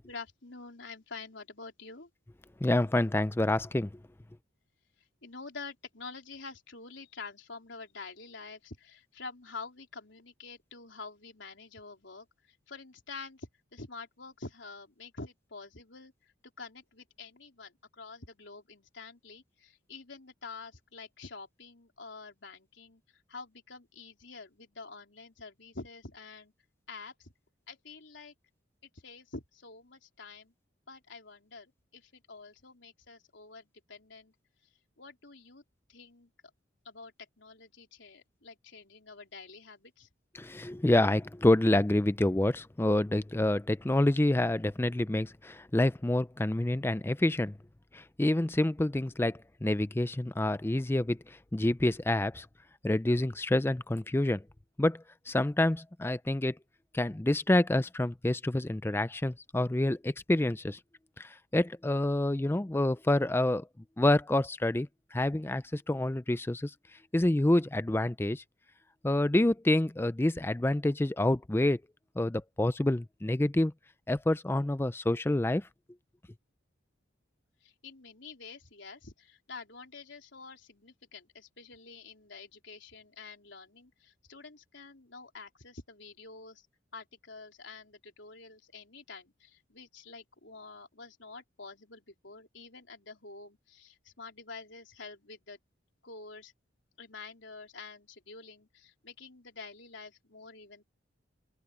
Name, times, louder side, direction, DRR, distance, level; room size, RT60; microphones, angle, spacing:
voice 1, 0.0-2.1 5.0-26.5 26.9-27.3 27.7-28.3 28.9-30.5 30.9-34.3 35.0-35.6 35.9-36.3 36.8-40.1 77.6-86.7 86.9-95.6 96.0-96.5 97.0-100.8, left 4 dB, 70° left, 4.0 m, -47 dB
voice 2, 2.6-3.9 40.3-47.5 47.9-52.5 52.8-54.4 54.8-56.6 56.9-60.8 61.2-63.7 64.0-66.7 67.1-68.4 69.0-71.8 72.2-73.7 74.1-75.6, left 1 dB, 10° left, 0.4 m, -27 dB
open air
head